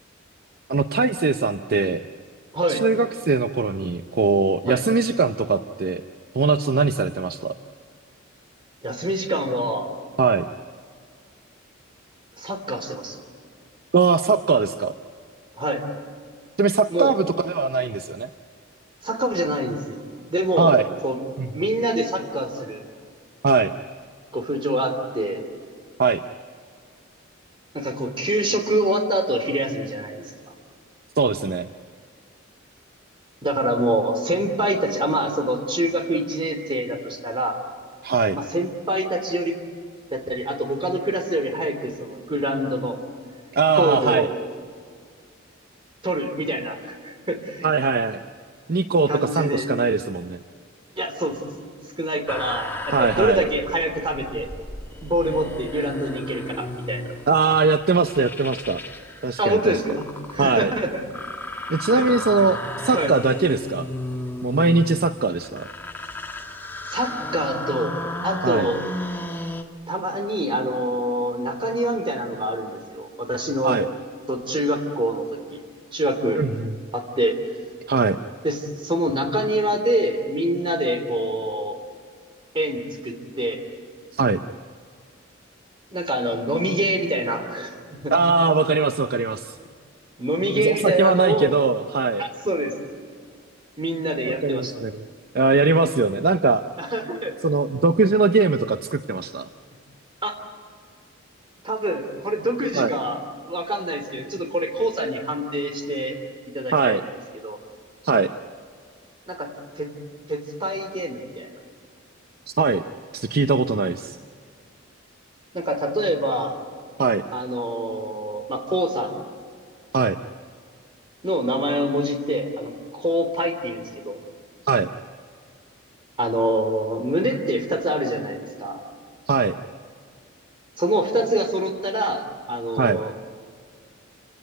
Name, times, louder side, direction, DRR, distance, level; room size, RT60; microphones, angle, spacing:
voice 1, 0.7-2.0 2.7-6.0 6.3-7.5 10.2-10.4 13.9-14.9 16.6-18.3 20.6-20.9 21.4-21.5 23.4-23.7 26.0-26.2 31.2-31.7 38.0-38.4 43.5-44.3 47.6-48.2 48.7-50.4 52.9-53.5 57.3-58.8 59.2-59.8 60.4-60.7 61.7-63.9 64.4-65.7 68.4-68.7 73.6-73.9 76.3-76.7 77.9-78.2 84.1-84.4 88.1-89.6 90.6-92.2 94.3-95.0 95.3-96.6 97.4-99.5 102.7-103.0 106.7-107.0 108.0-108.3 112.6-112.8 113.1-114.2 117.0-117.2 119.9-120.2 124.7-124.9 129.3-129.5 132.8-133.0, right 4 dB, 50° right, 10 dB, 0.7 m, -21 dB
voice 2, 8.8-9.9 12.4-13.2 15.6-15.9 16.9-17.1 19.0-20.7 21.0-21.2 21.5-22.8 24.3-25.4 27.7-30.3 33.4-37.6 38.3-39.6 40.1-43.0 43.8-44.3 46.0-47.7 49.1-49.7 51.0-51.7 52.0-54.5 55.0-57.1 59.4-61.0 61.9-62.0 62.9-63.1 66.9-68.0 68.2-68.8 69.9-73.8 74.3-75.6 75.9-76.4 76.9-77.3 78.4-81.8 82.5-83.6 85.9-88.1 90.2-91.6 92.2-92.7 93.8-94.7 96.8-97.3 100.2-100.3 101.6-103.2 103.5-106.2 106.5-107.0 107.4-107.6 109.3-109.9 110.3-111.5 115.5-116.5 117.3-119.1 121.2-124.2 126.2-128.8 130.8-132.2 132.5-133.1, right 1 dB, 25° right, 5 dB, 3.3 m, -25 dB
sound 1, 52.3-69.6, left 1 dB, 10° left, 1.6 m, -34 dB
28.5 x 17.5 x 9.3 m, 2.1 s
head